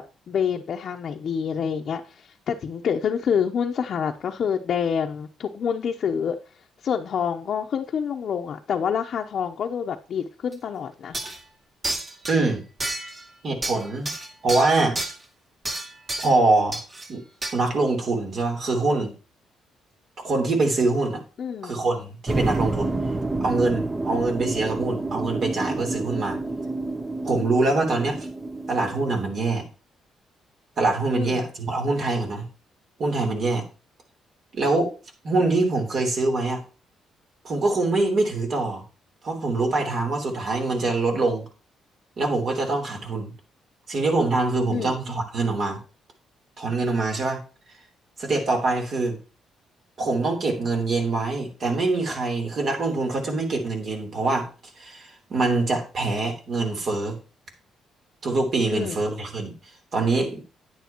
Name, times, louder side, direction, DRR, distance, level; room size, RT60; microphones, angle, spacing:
voice 1, 0.0-6.4 6.8-11.2 21.4-21.8 31.1-31.4 44.7-44.9 58.7-59.0, left 7 dB, 60° left, 2 dB, 0.8 m, -27 dB
sound 1, 10.5-10.6 11.1-11.4 11.8-12.4 12.8-13.2 13.6-15.1 15.6-16.4 16.7-17.1 17.4-17.5, right 2 dB, 30° right, 2.5 m, -30 dB
voice 2, 12.3-12.6 13.4-14.1 14.4-15.0 16.2-16.8 17.1-17.2 17.5-19.1 20.2-21.2 21.6-22.9 23.4-26.4 27.2-28.3 28.7-29.7 30.8-32.5 33.0-33.7 34.5-34.9 35.2-36.6 37.4-38.8 39.2-41.4 42.2-43.3 43.9-45.8 46.6-47.4 48.2-49.2 50.0-54.5 54.8-57.2 58.2-59.5 59.9-60.5, right 3 dB, 55° right, 2 dB, 3.5 m, -24 dB
sound 2, 22.3-29.2, right 2 dB, 15° right, 0.8 m, -29 dB
9.7 x 9.4 x 3.0 m, 0.34 s
cardioid pair, 90°, 0 cm